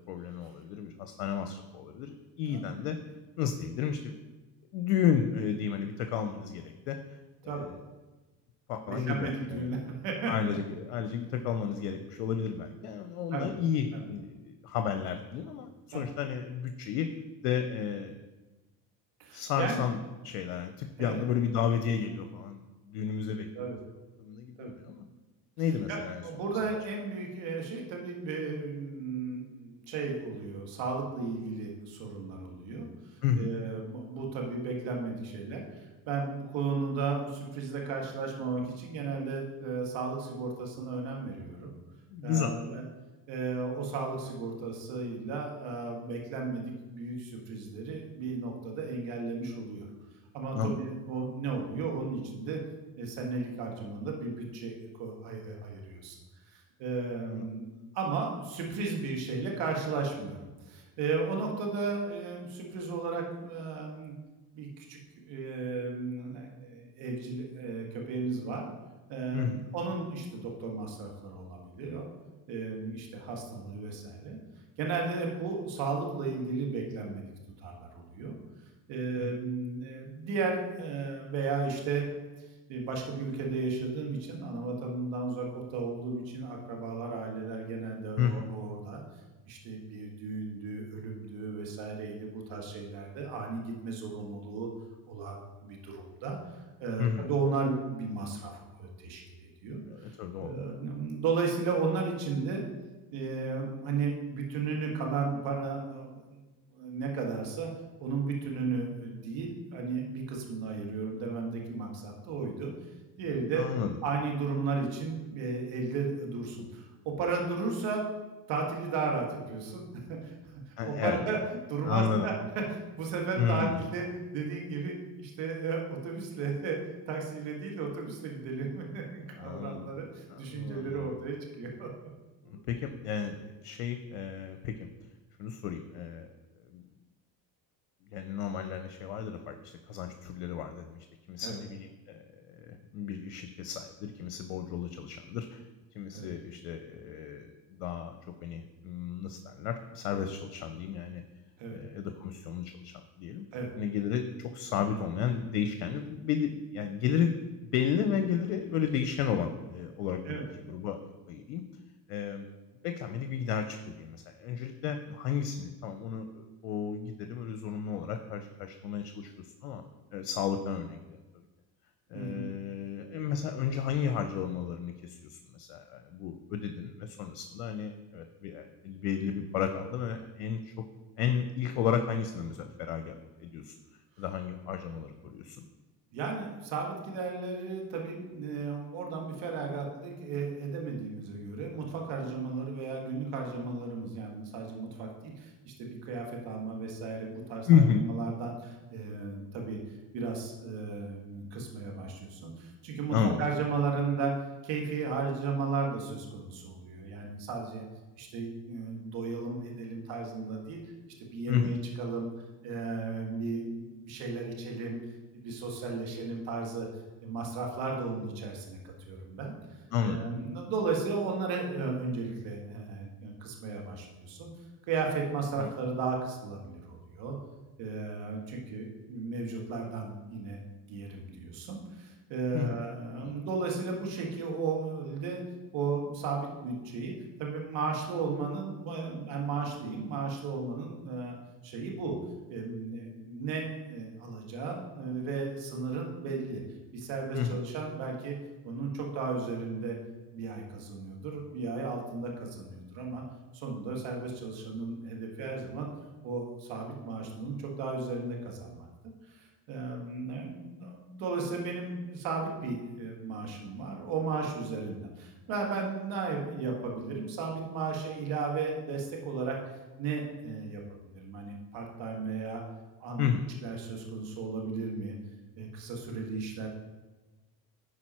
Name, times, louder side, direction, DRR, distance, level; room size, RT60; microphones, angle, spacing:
voice 1, 0.0-3.0 3.4-4.1 4.7-7.0 7.4-7.8 8.7-9.7 10.3-17.1 17.4-18.2 19.3-23.5 24.2-25.0 25.6-26.2 26.6-26.8 33.2-33.5 42.1-42.6 50.5-50.8 57.3-57.4 69.3-69.6 79.2-79.3 88.2-88.5 97.0-97.3 99.9-100.6 113.2-114.0 120.8-121.2 121.8-122.3 123.4-123.8 129.4-129.9 130.3-131.1 132.5-134.9 135.4-136.3 136.7-136.8 138.1-145.6 146.0-151.2 151.7-153.4 153.8-157.4 157.6-161.0 161.3-161.6 162.1-162.5 162.8-169.8 170.1-171.0 172.1-180.7 181.2-183.1 183.4-183.7 184.2-185.6 197.7-198.0 203.1-203.5 211.5-211.8 219.9-220.3 225.6-225.7 232.5-232.8 233.2-233.3 247.3-247.6 273.2-273.5, left 8 dB, 85° left, 7 dB, 0.7 m, -32 dB
voice 2, 8.9-10.5 13.3-13.5 13.9-14.0 15.9-16.0 19.2-19.8 21.0-21.2 23.6-23.8 24.6-24.7 25.9-32.9 33.4-41.7 42.2-42.8 43.3-49.9 50.3-52.6 53.0-56.2 56.5-64.1 64.5-65.0 65.3-68.6 69.1-72.1 72.5-74.4 74.8-77.3 77.6-78.3 78.9-82.1 82.7-89.0 89.5-94.7 95.1-96.4 96.8-100.1 100.4-102.6 103.1-106.4 106.7-107.7 108.0-112.7 113.2-113.7 114.0-118.0 118.5-119.8 120.1-120.4 120.8-121.4 121.7-124.1 124.3-126.8 127.1-131.9 132.4-132.6 141.4-141.6 146.1-146.3 151.6-151.8 153.5-153.7 160.3-160.5 172.1-172.5 186.1-199.8 200.1-204.3 204.6-207.9 208.2-210.8 211.2-212.3 212.6-215.0 215.3-216.9 217.2-219.5 220.0-224.5 224.9-227.4 227.8-230.6 230.9-235.4 235.7-241.4 241.6-242.2 242.5-246.6 246.9-248.4 248.6-250.0 250.3-253.2 253.5-255.9 256.2-258.9 259.7-269.6 270.0-272.6 273.0-273.3 273.6-275.2 275.6-276.7, right 4 dB, 65° right, 1 dB, 2.0 m, -35 dB
10.5 x 4.7 x 4.3 m, 1.2 s
hypercardioid pair, 75°, 47 cm